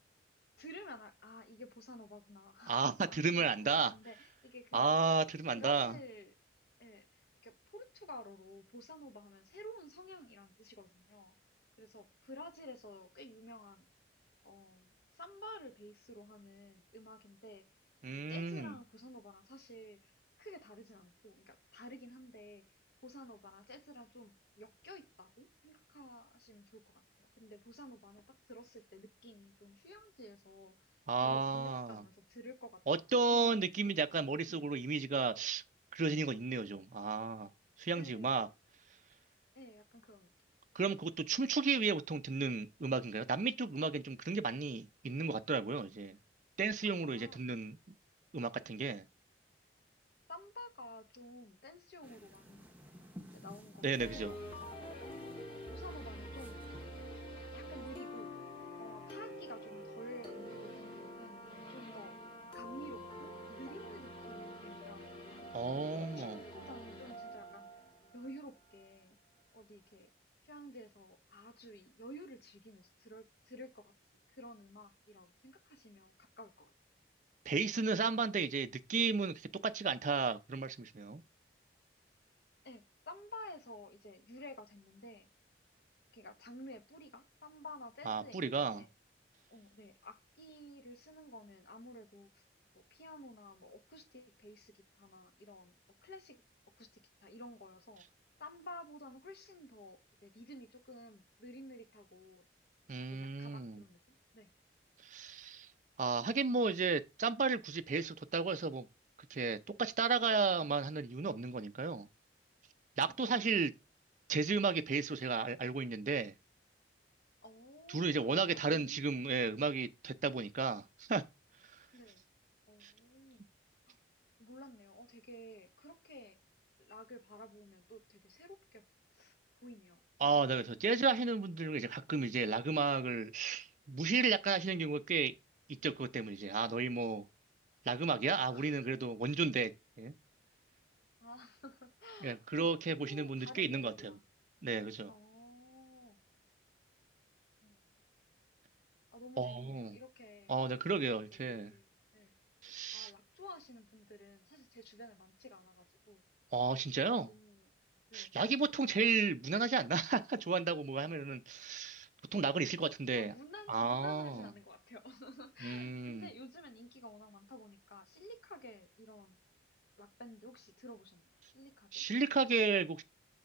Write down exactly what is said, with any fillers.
들으면 알- 아 이게 보사노바구나. 아, 들으면 안다? 근데 이게 그 아, 들으면 안다. 브라질 예, 이렇게 포르투갈어로 보사노바 하면 새로운 성향이란 뜻이거든요. 그래서 브라질에서 꽤 유명한 어, 삼바를 베이스로 하는 음악인데 그 음, 재즈랑 보사노바랑 사실 크게 다르진 않고, 그러니까 다르긴 한데 보사노바랑 재즈랑 좀 엮여 있다고 생각하시면 좋을 것 같아요. 근데 보사노바는 딱 들었을 때 느낌이 좀 휴양지에서 되게 아, 리렉스하면서 들을 것 같은 어떤 느낌이에요. 느낌인지 약간 머릿속으로 이미지가 그려지는 건 있네요, 좀. 아, 휴양지 네, 음악. 네, 약간 그런 느낌. 그럼 그것도 춤추기 위해 보통 듣는 음악인가요? 남미 쪽 음악엔 좀 그런 게 많이 있는 것 같더라고요, 이제. 댄스용으로 이제 삼바, 듣는 음악 같은 게. 삼바가 좀 댄스용으로 많이 이제 나오는 것 네네, 그죠. 같고, 보사노바는 좀 약간 느리고 어, 타악기가 좀 덜 연주되는 좀 더 감미롭고 느릿느릿한 느낌이라 어, 춤 때는 좀 진짜 약간 여유롭게 어디 이렇게 휴양지에서 아주 이 여유를 즐기면서 들을, 들을 것 같은 그런 음악이라고 생각하시면 가까울 것 같아요. 베이스는 삼바인데 이제 느낌은 그렇게 똑같지가 않다. 그런 말씀이시네요. 네, 삼바에서 이제 유래가 됐는데, 그러니까 장르의 뿌리가 삼바나 아, 뿌리가. 재즈인데, 어, 네, 악기를 쓰는 거는 아무래도 뭐 피아노나 뭐 어쿠스틱 베이스 기타나 이런 뭐 클래식 어쿠스틱 기타 이런 거여서 삼바보다는 훨씬 더 이제 리듬이 조금 느릿느릿하고 뭐 약하다 음, 그런 느낌? 네. 아, 하긴 뭐 이제 짬바를 굳이 베이스로 뒀다고 해서 뭐 그렇게 똑같이 따라가야만 하는 이유는 없는 거니까요. 낙도 사실 재즈 음악의 베이스로 제가 알, 알고 있는데 둘은 이제 어, 워낙에 다른 오, 지금의 음악이 됐다 보니까 네. 오, 몰랐네요. 어, 되게 그렇게 락을 바라보면 또 되게 새롭게 보이네요. 아, 네, 그래서 재즈 하시는 분들 중에 이제 가끔 이제 락 음악을 무시를 약간 하시는 경우가 꽤 있죠. 그것 때문에 이제 아, 너희 뭐 락 음악이야? 아, 우리는 그래도 원조인데. 예? 아, 예, 어, 그렇게 보시는 또 분들이 꽤 다른 있는 것 같아요. 느낌. 네, 그죠. 어, 음. 아, 너무 좋네요. 어, 이렇게 어, 네, 그러게요. 이렇게, 음악을, 네. 아, 락 좋아하시는 분들은 사실 제 주변에 많지가 않아가지고, 어, 진짜요? 너무, 네. 락이 보통 제일 무난하지 않나? 좋아한다고 뭐 하면은 보통 락은 있을 것 아, 같은데, 무난, 무난하진 아, 않은 것 같아요. 음, 근데 요즘엔 인기가 워낙 많다 보니까, 실리카겔 이런 락밴드 혹시 들어보셨나요? 실리카겔? 실리카겔 곡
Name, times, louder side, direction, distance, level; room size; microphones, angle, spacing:
voice 1, 0.6-3.5 3.9-4.8 5.5-6.3 6.8-7.1 7.4-11.3 11.8-13.8 14.4-17.6 18.1-20.1 20.4-22.6 23.0-30.7 31.2-32.8 33.3-34.1 34.5-34.6 37.9-38.5 39.5-40.3 46.8-47.4 50.3-52.7 53.3-54.3 55.0-56.6 57.5-58.3 58.8-62.2 62.5-65.1 65.6-67.7 68.1-69.2 69.5-70.1 70.4-73.9 74.3-76.7 82.6-85.3 86.1-88.9 89.5-92.5 92.7-95.7 96.0-96.4 96.8-96.9 97.2-98.1 98.4-102.4 103.0-104.5 113.2-113.4 117.4-119.2 121.9-122.2 122.7-123.4 123.9-124.0 124.4-126.4 126.9-128.8 129.1-130.8 138.5-138.9 141.2-142.7 143.0-144.2 145.1-146.2 147.6-147.8 149.1-150.5 151.0-151.2 151.5-152.4 152.9-156.2 157.3-157.7 158.1-158.3 163.1-169.4 170.0-171.3 171.5-172.0, left 1 dB, 60° left, 1.0 m, -52 dB
voice 2, 2.7-3.9 4.7-5.9 18.0-18.7 31.1-32.0 32.9-35.6 35.9-37.5 37.8-38.5 40.7-46.2 46.6-47.8 48.3-49.0 53.8-54.3 65.5-66.4 77.5-81.2 88.1-88.8 102.9-103.8 105.0-105.7 106.0-108.9 109.3-112.1 113.0-113.7 114.3-116.3 117.9-121.2 122.8-122.9 130.2-135.3 135.8-137.3 137.9-139.7 140.0-140.1 142.2-144.1 144.6-145.1 149.4-150.0 150.5-151.7 152.6-153.1 156.5-157.3 158.1-163.3 163.7-164.4 165.6-166.3 171.9-173.0, right 4 dB, 45° right, 0.5 m, -33 dB
sound 1, 52.0-58.1, equal, 10° right, 0.8 m, -57 dB
sound 2, 54.0-68.8, equal, 30° left, 1.4 m, -47 dB
7.5 x 3.4 x 5.2 m
head